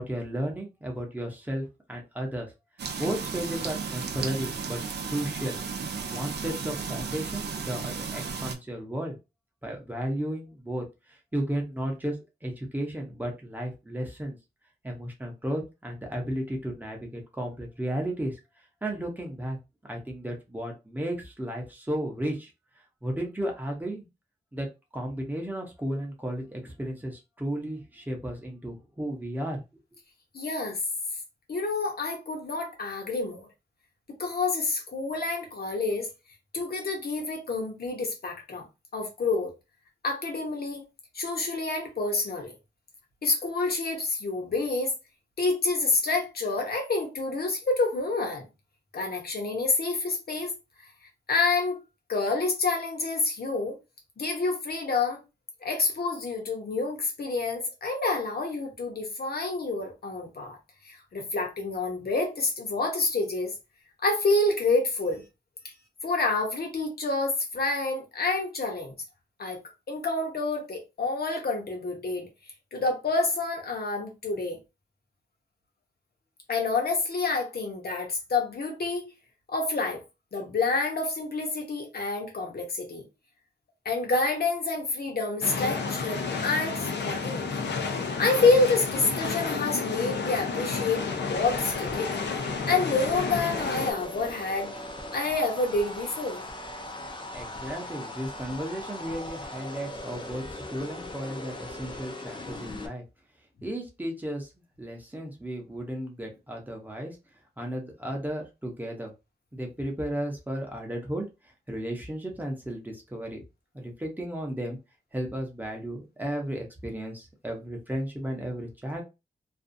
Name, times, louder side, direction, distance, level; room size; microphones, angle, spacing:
voice 1, 0.0-2.5 3.0-4.8 5.1-5.6 6.1-9.2 9.6-10.9 11.3-12.2 12.4-14.4 14.8-18.4 18.8-19.6 19.8-22.5 23.0-24.0 24.5-24.7 24.9-29.6 97.3-103.0 103.6-104.5 104.8-107.2 107.6-109.1 109.5-111.3 111.7-113.4 113.7-114.8 115.1-119.0, right 1 dB, 10° right, 0.7 m, -34 dB
sound 1, 2.8-8.5, right 5 dB, 75° right, 0.4 m, -34 dB
voice 2, 30.3-30.8 31.5-33.5 34.2-36.1 36.5-38.7 38.9-39.5 40.0-40.8 41.1-42.5 43.2-44.9 45.4-48.5 48.9-50.5 51.3-51.8 52.1-53.8 54.2-55.2 55.6-60.6 60.8-63.5 64.0-65.2 66.0-68.9 69.4-69.6 69.9-72.3 72.7-74.6 76.5-79.1 79.5-80.0 80.3-83.0 83.8-87.6 88.2-92.1 92.7-94.7 95.1-96.5, left 3 dB, 60° left, 0.9 m, -28 dB
sound 2, 85.4-93.9, left 4 dB, 80° left, 0.5 m, -31 dB
sound 3, 90.9-102.9, left 1 dB, 30° left, 0.4 m, -39 dB
2.5 x 2.3 x 2.5 m
wide cardioid pair, 155°, 18 cm